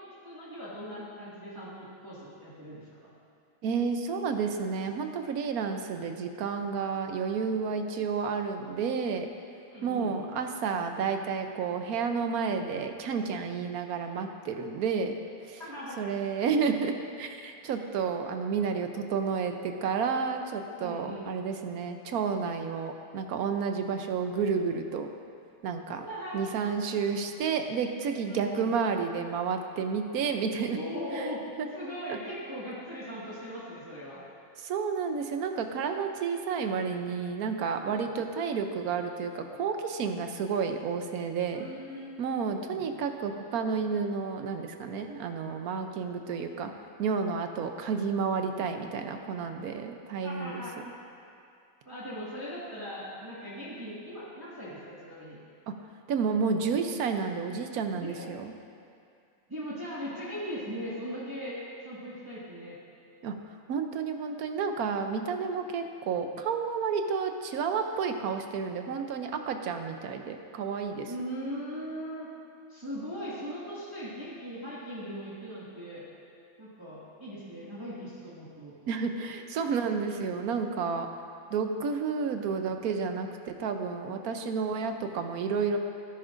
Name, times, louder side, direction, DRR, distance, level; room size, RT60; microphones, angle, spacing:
voice 1, 0.2-2.9 9.7-10.1 15.6-16.0 20.8-21.3 26.1-26.4 28.3-28.7 30.7-31.4 31.7-34.2 37.9-38.1 41.5-42.2 42.6-42.9 50.2-50.8 51.9-55.4 58.0-58.3 59.5-61.6 61.8-62.8 71.1-72.3 72.7-76.0 76.6-78.7, equal, 15° right, -11 dB, 1.8 m, -39 dB
voice 2, 3.6-9.3 9.8-15.2 15.4-15.6 16.0-25.1 25.6-26.0 26.3-30.8 31.1-31.3 31.6-31.7 34.6-41.6 42.2-46.7 47.0-50.6 55.7-55.8 56.1-58.5 63.2-71.1 78.9-81.1 81.5-85.8, right 5 dB, 80° right, 6 dB, 1.2 m, -31 dB
18.0 x 10.0 x 2.6 m, 2.4 s
omnidirectional pair, 1.6 m